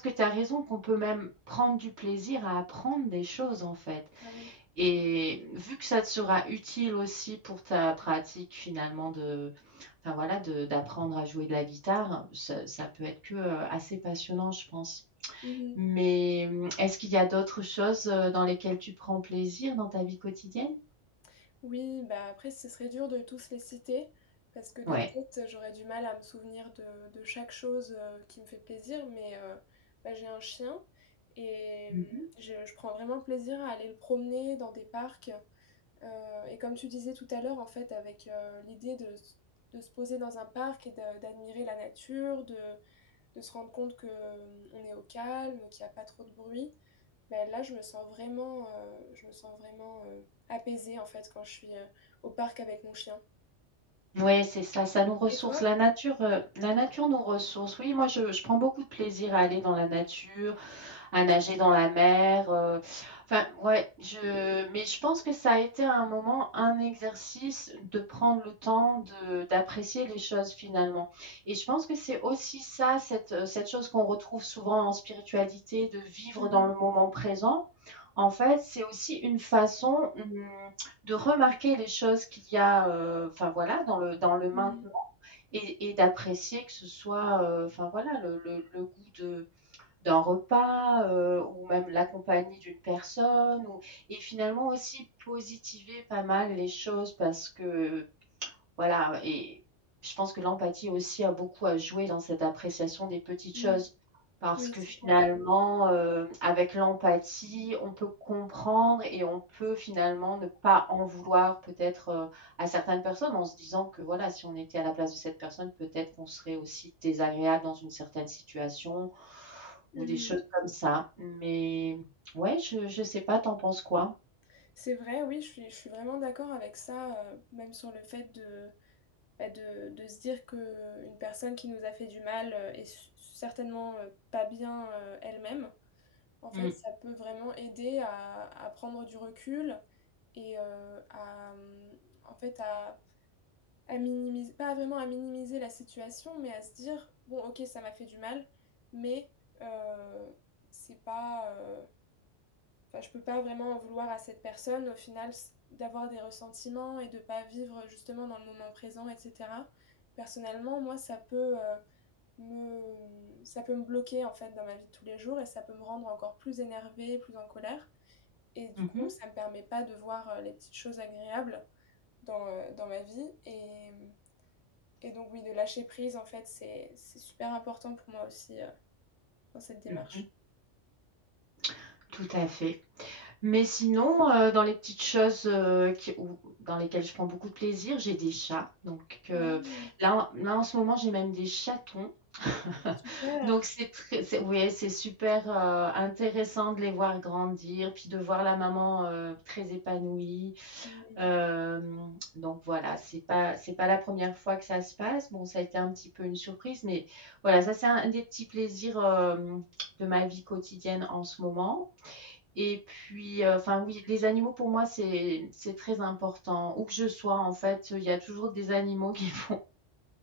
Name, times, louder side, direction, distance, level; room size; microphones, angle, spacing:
voice 1, 0.0-15.0 15.3-20.8 24.9-25.1 31.9-32.3 54.1-77.6 77.9-80.7 81.1-88.9 89.1-89.4 90.0-98.0 98.8-99.5 100.0-103.9 104.4-115.7 115.9-122.0 122.3-124.1 136.5-136.7 168.8-169.1 179.9-180.2 181.7-186.3 186.7-192.1 192.4-209.6 210.0-219.6, right 1 dB, 70° right, 2.3 m, -30 dB
voice 2, 4.2-4.5 15.4-15.8 21.2-24.1 24.5-29.6 30.0-31.1 31.4-35.7 36.0-39.3 39.7-43.0 43.3-46.7 47.3-53.2 55.5-55.6 76.4-76.7 84.5-84.8 103.5-103.9 104.6-105.2 119.9-120.4 124.5-128.7 129.4-135.7 136.4-139.8 140.3-142.0 142.2-143.0 143.9-148.4 148.9-149.3 149.5-150.3 150.9-151.9 152.9-159.7 160.2-161.8 162.4-168.2 168.5-171.6 172.2-174.1 175.0-178.7 179.5-180.2 189.3-189.9 193.2-193.6 200.8-201.3, left 6 dB, 65° left, 1.0 m, -39 dB
5.1 x 2.5 x 2.8 m
omnidirectional pair, 1.2 m